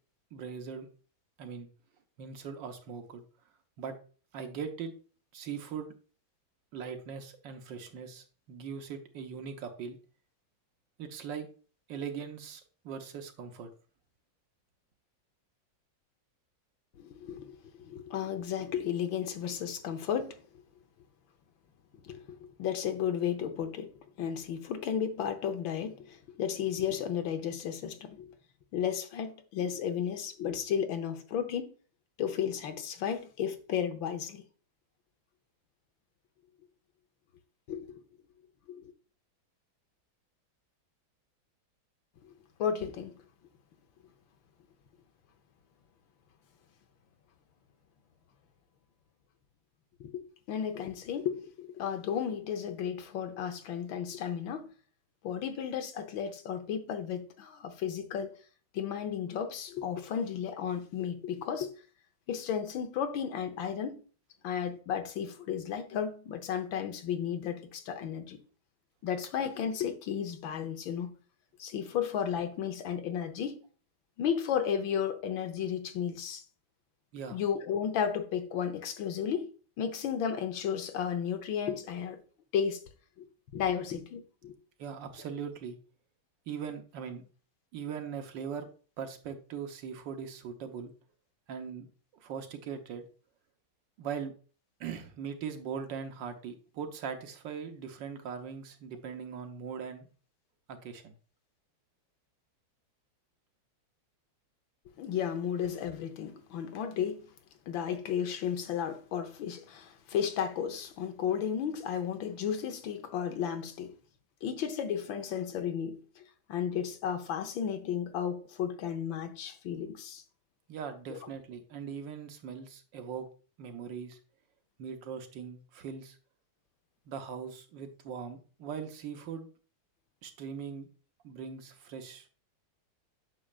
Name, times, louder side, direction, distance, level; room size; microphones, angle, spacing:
voice 1, 0.3-0.9 1.4-1.7 2.2-3.2 3.8-4.0 4.3-4.9 5.3-5.9 6.7-10.0 11.0-11.5 11.9-13.7 77.1-77.4 84.8-85.8 86.5-87.2 87.7-88.7 89.0-90.9 91.5-91.9 92.2-93.0 94.0-94.3 94.8-100.1 100.7-101.1 120.7-123.3 123.6-124.2 124.8-126.2 127.1-129.5 130.2-130.9 131.2-132.3, right 7 dB, 70° right, 1.6 m, -40 dB
voice 2, 17.0-17.5 17.8-20.4 22.0-23.9 24.2-28.3 28.7-31.7 32.2-34.4 37.7-38.0 38.7-38.8 42.6-43.2 50.0-50.1 50.5-54.7 55.2-58.3 58.7-61.7 62.3-64.0 64.4-68.4 69.0-71.1 71.6-73.6 74.2-76.4 77.3-79.5 79.8-82.2 82.5-82.8 83.2-83.3 83.5-84.5 105.0-107.3 107.7-113.9 114.4-116.2 116.5-120.2 121.1-121.2, left 8 dB, 75° left, 1.7 m, -33 dB
8.6 x 6.2 x 2.4 m
omnidirectional pair, 2.2 m